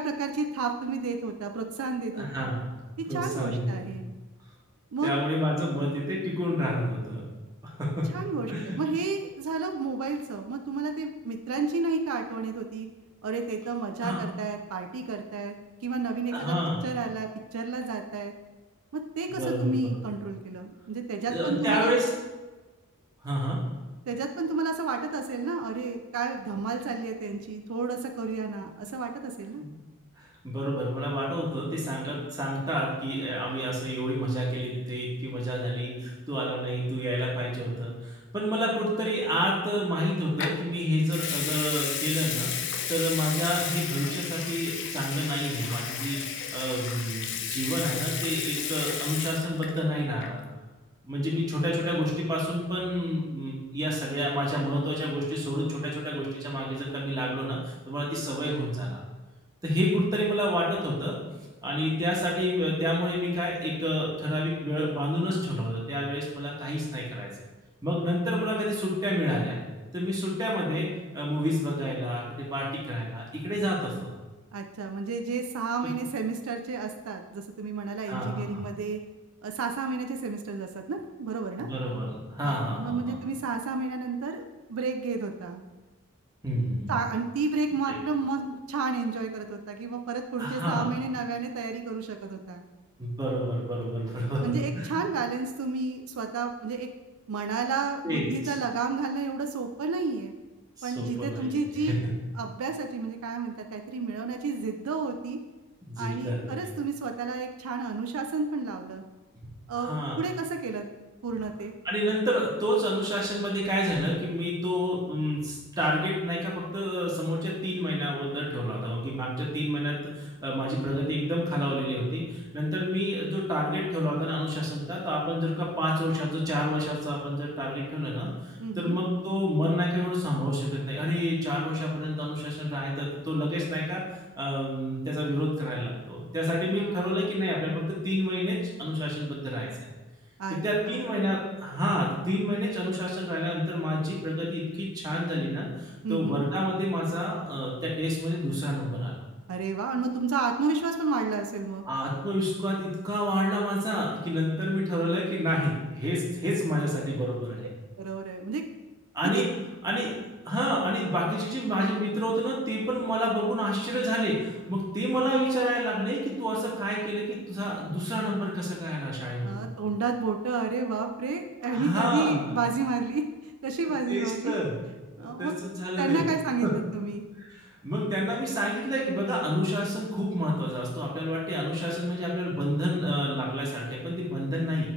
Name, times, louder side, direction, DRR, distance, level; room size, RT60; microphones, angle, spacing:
voice 1, 0.0-2.5 3.0-4.0 4.9-5.1 8.1-12.9 13.2-15.6 15.8-16.6 16.8-18.3 18.9-22.0 24.1-29.6 74.5-79.0 79.4-81.7 82.4-85.6 86.9-92.6 94.4-96.9 97.3-100.3 100.8-102.0 102.3-105.4 106.0-109.0 109.7-110.9 111.2-111.8 128.6-129.0 136.6-137.4 140.4-141.1 146.0-146.4 149.5-151.8 158.0-158.6 159.3-159.4 169.4-174.6 175.2-175.5 176.0-177.2, right 4 dB, 75° right, 5 dB, 0.4 m, -31 dB
voice 2, 2.2-2.6 3.1-3.7 5.0-7.2 7.6-8.1 8.5-8.8 14.0-14.2 16.3-16.8 19.3-20.0 21.3-22.0 23.2-23.6 29.6-29.7 30.4-42.5 42.9-46.2 46.5-50.4 51.0-59.0 59.6-61.1 61.6-67.3 67.8-69.6 69.9-70.9 71.1-74.2 78.1-78.6 81.6-83.1 86.4-86.9 87.9-88.0 90.4-90.9 93.0-94.9 98.0-98.3 100.8-101.6 101.9-102.1 105.9-106.5 109.8-110.2 111.8-139.9 140.5-149.2 151.9-157.7 159.1-159.5 159.8-160.1 160.4-169.7 171.6-172.5 174.1-174.8 175.2-176.2 176.6-176.7 177.5-184.9, equal, 15° right, -4 dB, 1.4 m, -29 dB
Water tap faucet / Sink (filling or washing) / Liquid, 40.4-40.6 41.1-49.8 50.1-50.4, left 8 dB, 55° left, 0.5 m, -33 dB
7.1 x 3.7 x 4.6 m, 1.2 s
head